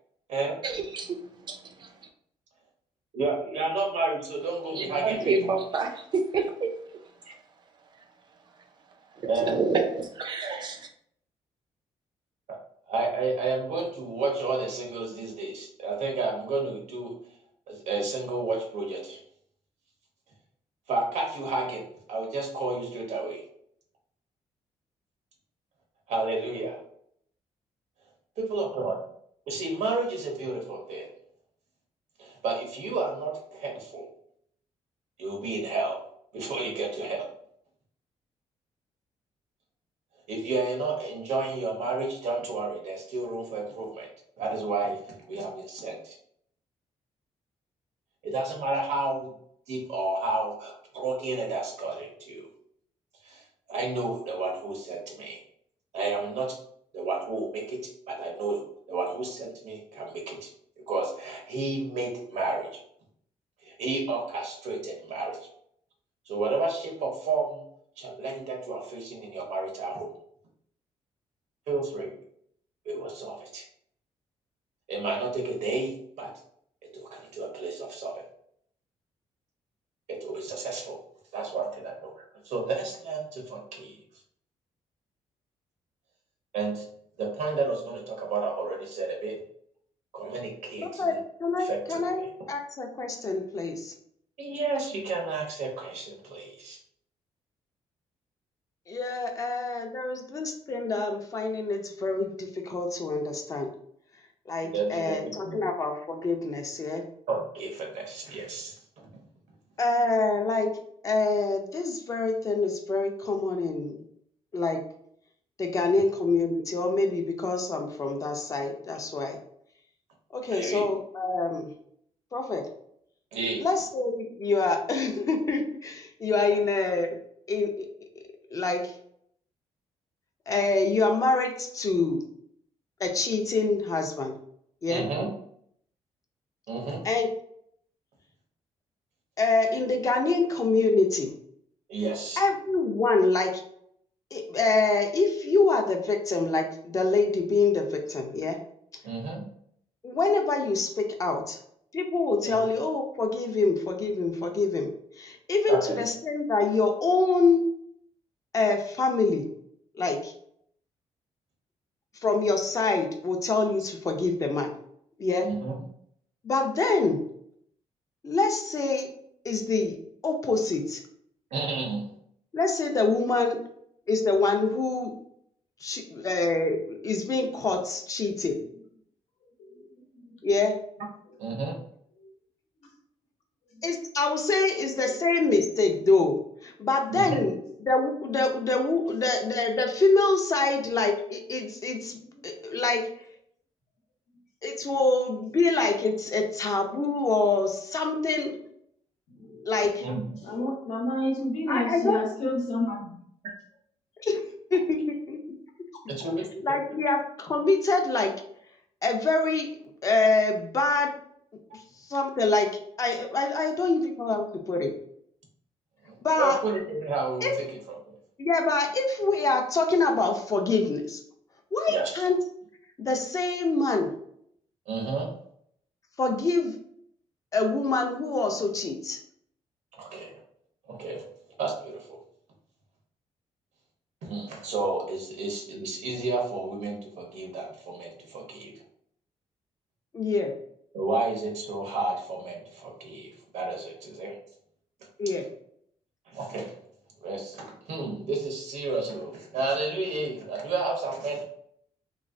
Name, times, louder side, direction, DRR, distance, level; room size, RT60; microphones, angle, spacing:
voice 1, 0.6-1.1 1.4-1.9 4.7-6.7 9.3-10.9, right 4 dB, 40° right, 5 dB, 0.5 m, -28 dB
voice 2, 3.1-5.4 9.2-9.6 12.9-17.1 17.7-19.2 20.9-21.8 22.1-23.4 26.1-26.8 28.4-28.9 29.5-31.1 32.2-34.1 35.2-36.0 36.3-37.3 40.3-44.1 44.4-45.0 45.3-46.2 48.2-49.3 49.7-52.5 53.2-53.4 53.7-55.4 55.9-56.6 56.9-58.6 58.9-60.5 60.9-62.8 63.6-65.4 66.3-67.6 68.0-70.1 71.7-72.2 72.8-73.6 74.9-75.9 76.2-76.3 76.9-78.1 80.1-81.0 81.3-82.1 82.4-84.0 86.5-86.9 87.2-89.4 90.1-91.2 91.6-92.3 94.4-96.8 104.6-105.6 107.3-108.8 120.5-120.9 123.3-123.6 134.9-135.3 136.7-137.0 141.9-142.4 149.0-149.4 152.4-152.6 155.7-156.0 165.4-165.7 171.5-172.0 181.4-181.8 187.1-187.4 200.0-200.4 206.1-206.6 216.0-217.6 221.9-222.1 224.9-225.3 230.0-230.4 230.9-231.2 231.6-232.2 234.2-238.7 240.9-244.4 246.3-246.7 247.2-251.4, right 3 dB, 85° right, 0 dB, 1.0 m, -31 dB
voice 3, 4.6-5.6 179.7-180.4 181.3-181.4 182.2-182.3 183.7-183.8 192.4-192.5 198.5-198.6 199.3-199.7 200.4-203.2 205.9-206.3, left 1 dB, 80° left, 1 dB, 0.8 m, -32 dB
voice 4, 90.8-91.1 91.4-93.9 98.9-103.7 104.5-107.0 109.8-110.7 111.0-114.0 114.5-114.8 115.6-119.4 120.3-121.7 122.3-122.6 123.6-127.1 127.5-127.9 128.5-129.0 130.5-132.2 133.0-134.3 134.8-135.0 137.0-137.3 139.4-141.3 142.4-143.6 144.3-148.6 150.0-151.6 151.9-154.9 155.2-157.7 158.5-159.4 159.9-160.3 162.2-164.7 165.2-165.5 166.4-167.2 168.2-169.1 169.4-170.0 170.2-171.0 172.5-173.6 174.1-175.1 175.8-178.6 180.4-180.7 183.8-187.6 187.8-193.1 194.6-198.6 199.7-200.0 201.7-202.2 204.2-204.4 204.7-205.0 205.3-205.4 206.6-208.3 209.0-209.7 210.0-211.1 212.1-212.7 213.0-214.9 216.2-216.6 217.4-217.5 218.4-221.2 221.7-222.4 223.0-224.1 226.2-226.7 227.5-229.2 240.1-240.5 245.2-245.4, left 3 dB, 30° left, 4 dB, 0.5 m, -26 dB
3.1 x 3.1 x 2.6 m, 0.66 s
cardioid pair, 165°, 12 cm